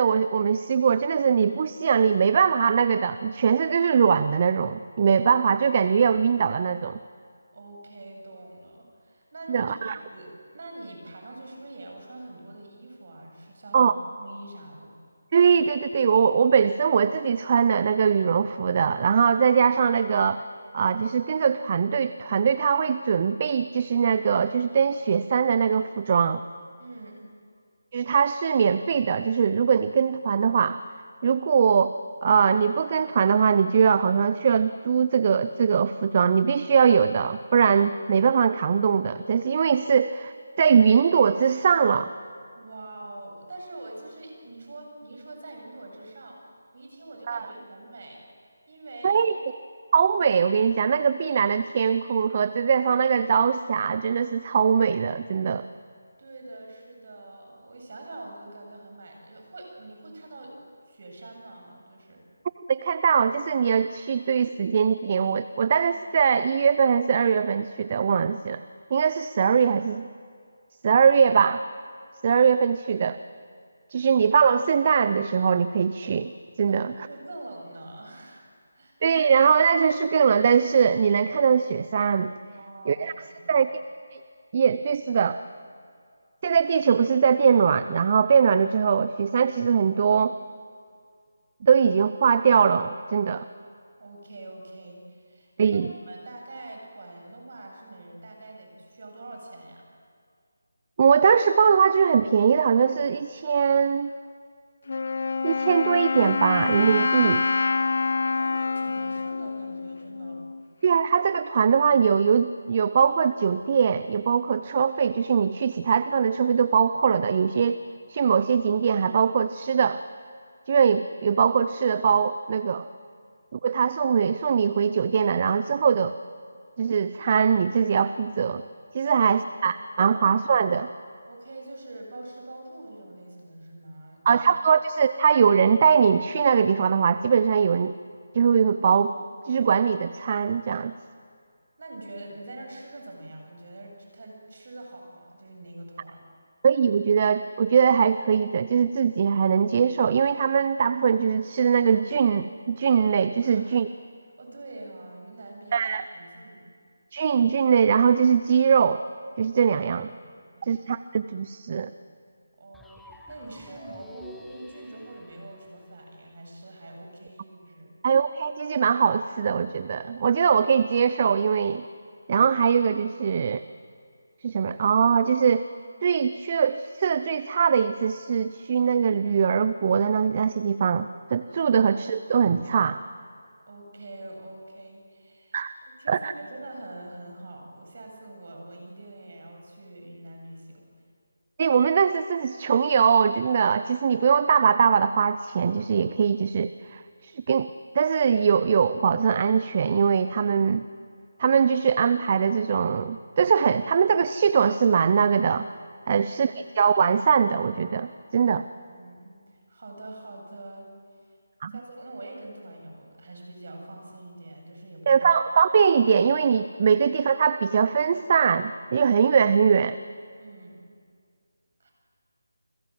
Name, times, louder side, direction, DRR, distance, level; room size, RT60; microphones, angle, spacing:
voice 1, 0.0-7.0 9.5-10.0 13.7-13.9 15.3-20.4 20.7-26.4 27.9-30.8 31.2-32.0 32.2-42.1 47.3-47.4 49.0-49.3 49.9-55.7 62.7-68.6 68.9-70.1 70.8-71.6 72.2-73.2 73.9-76.3 76.6-76.9 79.0-82.3 82.9-83.1 83.5-83.8 84.1-84.2 84.5-85.4 86.4-90.3 91.6-93.5 95.6-95.9 101.0-104.1 105.4-107.5 110.8-117.8 118.1-120.0 120.7-122.9 123.5-126.1 126.8-128.6 128.9-130.9 134.3-137.9 138.3-139.1 139.5-140.9 146.6-153.9 155.7-156.0 157.1-159.0 159.4-160.1 160.7-161.9 168.0-171.8 172.3-173.6 174.4-175.7 176.0-183.0 185.5-185.7 186.1-186.3 191.6-197.7 197.9-200.8 201.4-205.7 206.1-208.6 211.6-211.7 215.1-220.0, right 6 dB, 35° right, 13 dB, 0.6 m, -21 dB
voice 2, 7.5-9.7 10.1-14.9 26.8-27.2 42.5-46.4 46.7-48.2 48.7-49.4 56.2-60.5 60.9-62.2 76.7-76.8 77.1-78.5 78.7-79.0 82.5-83.6 94.0-99.8 108.2-110.4 123.2-123.3 129.0-129.2 131.3-134.4 141.8-146.2 153.4-153.7 154.4-156.7 160.3-160.8 162.5-167.9 183.7-190.8 206.1-206.3 208.9-210.9 211.7-215.2 220.4-220.9 221.8-221.9, right 2 dB, 50° right, 1 dB, 8.0 m, -44 dB
Wind instrument woodwind instrument, 104.9-110.6, left 4 dB, 60° left, 0.8 m, -26 dB
sound 1, 162.7-166.7, left 2 dB, 5° left, 1.6 m, -49 dB
29.5 x 22.0 x 7.8 m, 2.1 s
figure-of-eight pair, 160°, 0 cm